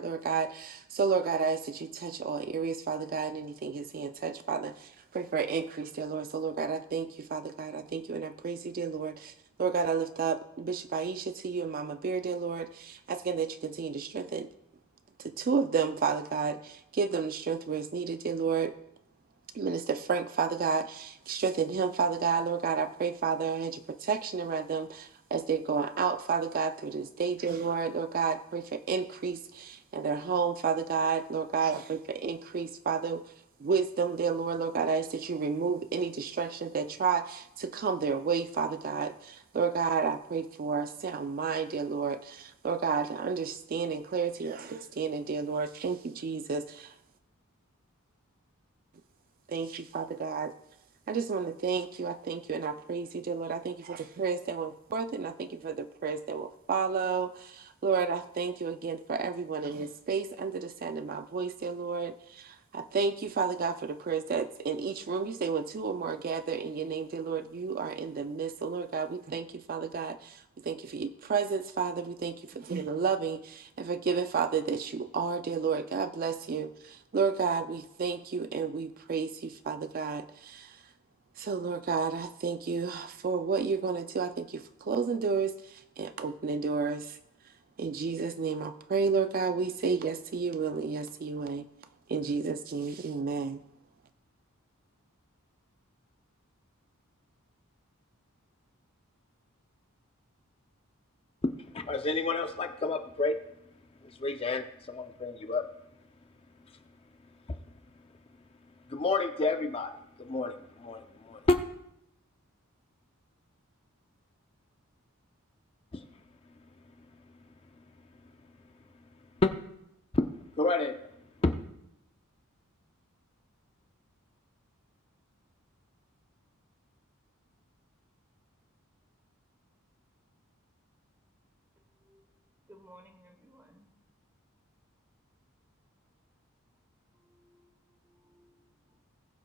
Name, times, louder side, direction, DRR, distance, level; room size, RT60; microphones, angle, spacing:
voice 1, 0.0-9.3 9.6-14.5 15.2-18.7 19.5-33.2 33.6-46.9 49.5-50.5 51.1-80.8 81.4-87.2 87.8-91.6 92.1-93.6, right 5 dB, 40° right, 10 dB, 0.3 m, -31 dB
voice 2, 101.4-103.4 104.0-105.7 108.9-109.9 110.2-111.6 115.9-116.0 119.4-119.5 120.1-120.3 120.6-121.0 121.4-121.5, left 3 dB, 25° left, 6 dB, 0.5 m, -29 dB
voice 3, 132.7-133.9 137.2-139.0, right 1 dB, 10° right, 5 dB, 1.0 m, -59 dB
20.5 x 7.5 x 2.3 m, 0.83 s
head